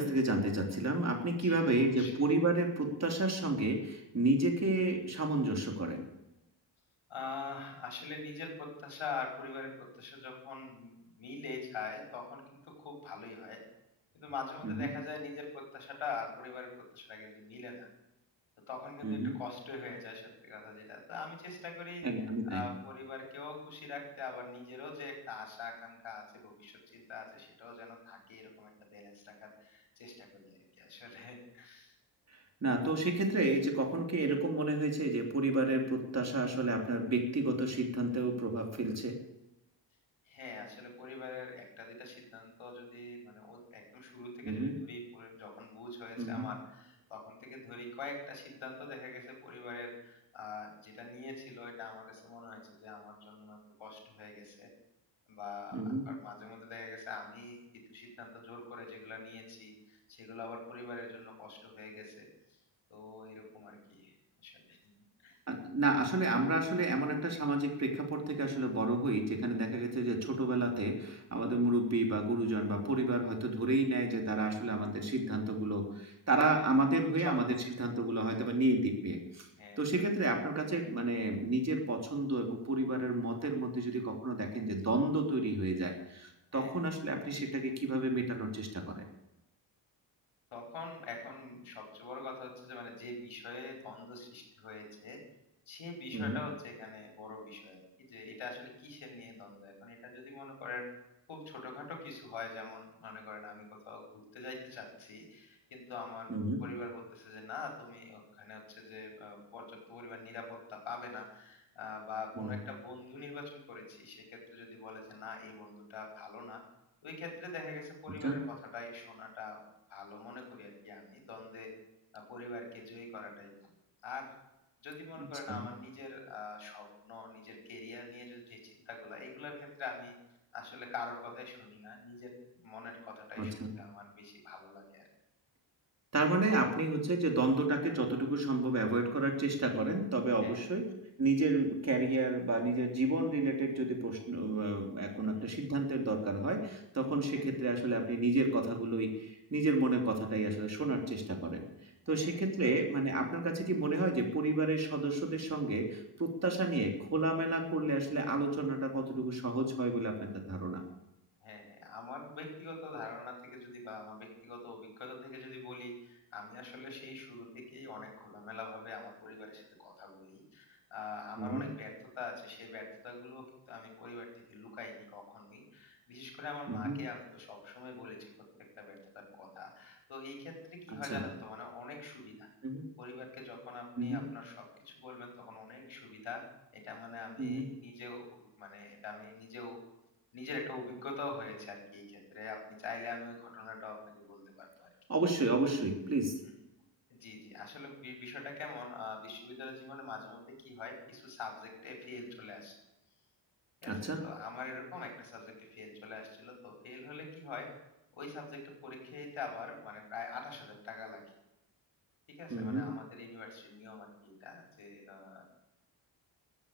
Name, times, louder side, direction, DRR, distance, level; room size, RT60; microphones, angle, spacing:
voice 1, 0.0-6.0 14.6-14.9 19.0-19.3 22.0-22.6 32.6-39.2 44.4-44.7 46.2-46.5 55.7-56.0 65.5-79.5 79.8-89.0 96.1-96.4 106.3-106.6 112.4-112.6 118.2-118.3 125.5-125.6 133.4-133.7 136.1-140.9 141.2-151.6 152.1-160.8 171.4-171.7 176.7-177.0 181.1-181.2 182.6-182.8 184.0-184.2 187.4-187.7 195.1-196.3 203.9-204.2 212.5-212.8, right 2 dB, 35° right, 3 dB, 3.3 m, -31 dB
voice 2, 1.4-2.1 7.1-13.6 14.1-17.9 18.7-31.9 40.3-54.7 55.3-57.6 57.9-62.6 62.9-64.1 64.4-64.9 65.2-65.4 76.6-76.8 77.2-77.7 79.6-80.0 86.5-86.7 90.5-95.2 95.7-100.9 101.3-116.6 117.0-119.6 119.9-121.7 122.1-123.7 124.0-124.3 124.8-130.1 130.5-135.1 140.4-140.6 145.2-145.4 147.4-147.5 152.1-152.8 161.4-178.3 178.8-182.5 183.0-186.4 186.7-189.8 190.3-194.9 197.1-202.8 203.8-207.7 208.1-211.2 212.3-215.4, left 4 dB, 80° left, 1 dB, 5.2 m, -45 dB
14.5 x 8.8 x 8.6 m, 0.88 s
cardioid pair, 90°, 46 cm